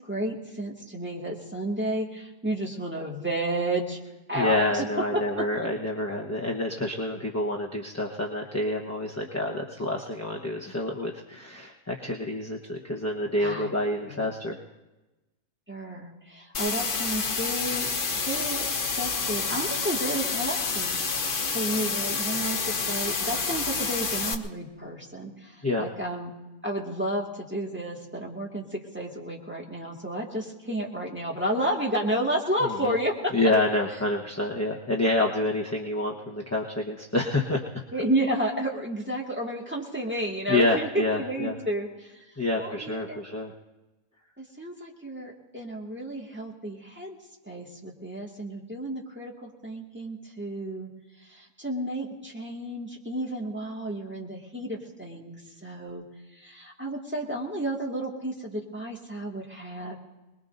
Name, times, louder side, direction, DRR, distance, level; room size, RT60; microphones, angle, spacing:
voice 1, 0.0-4.0 4.3-4.9 5.3-5.7 13.4-13.7 14.1-14.2 15.7-17.9 18.3-21.0 21.5-26.3 26.6-33.3 37.9-42.3 42.5-43.2 44.4-47.2 47.4-50.9 51.3-56.0 56.4-60.0, right 1 dB, 5° right, -3 dB, 2.0 m, -31 dB
voice 2, 4.3-14.6 25.6-25.9 32.6-32.9 33.3-37.8 40.5-41.6 42.4-43.5, left 2 dB, 10° left, -2 dB, 0.9 m, -28 dB
sound 1, 16.5-24.3, left 4 dB, 45° left, 0.8 m, -28 dB
26.0 x 20.5 x 2.7 m, 1.1 s
omnidirectional pair, 1.6 m